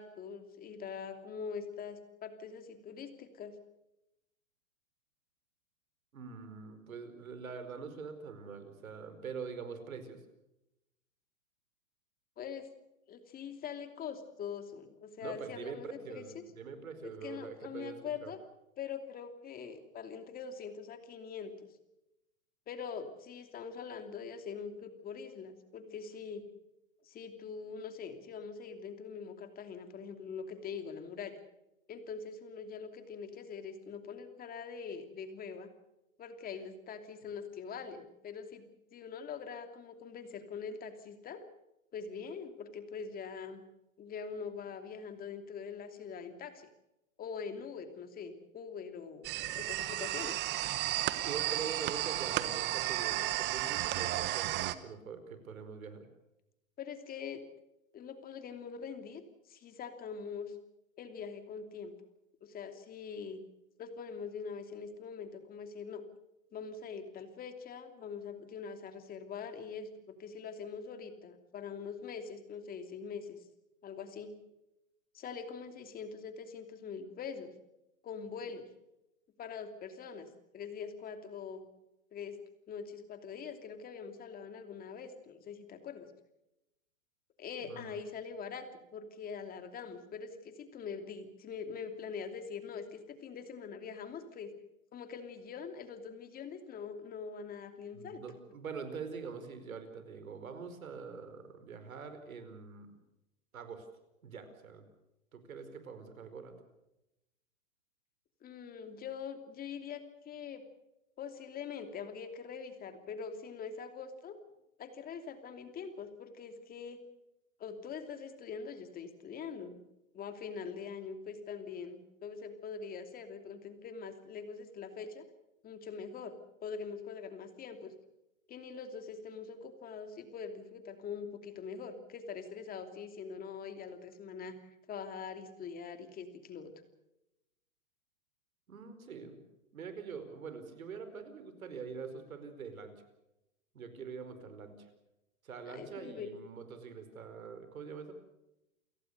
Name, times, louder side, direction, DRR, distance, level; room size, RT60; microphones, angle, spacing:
voice 1, 0.0-3.5 12.4-12.7 13.1-16.4 17.0-18.4 18.8-21.5 22.7-26.4 27.0-31.3 31.9-35.7 36.2-38.6 38.9-41.4 41.9-43.6 44.0-46.7 47.2-49.3 49.5-50.4 56.8-57.4 57.9-59.2 59.5-60.6 61.0-61.9 62.4-63.4 63.8-66.0 66.5-73.4 73.8-74.3 75.1-77.5 78.0-78.6 79.4-80.3 80.5-81.6 82.1-82.4 82.7-86.1 87.4-88.7 88.9-94.5 94.9-98.2 108.4-110.6 111.2-114.4 114.8-117.0 117.6-119.8 120.1-125.3 125.6-126.3 126.6-127.9 128.5-134.6 134.9-136.7 145.7-146.3, left 6 dB, 20° left, 8 dB, 2.8 m, -43 dB
voice 2, 6.1-10.2 15.2-18.3 51.2-56.0 87.6-88.0 97.9-102.9 103.5-103.9 104.2-104.9 105.3-106.5 138.7-139.4 139.7-143.0 143.7-144.9 145.4-148.1, right 5 dB, 80° right, 9 dB, 4.9 m, -44 dB
sound 1, 49.2-54.8, right 15 dB, 25° right, 1.2 m, -33 dB
29.0 x 17.0 x 6.7 m, 0.91 s
hypercardioid pair, 130°, 41 cm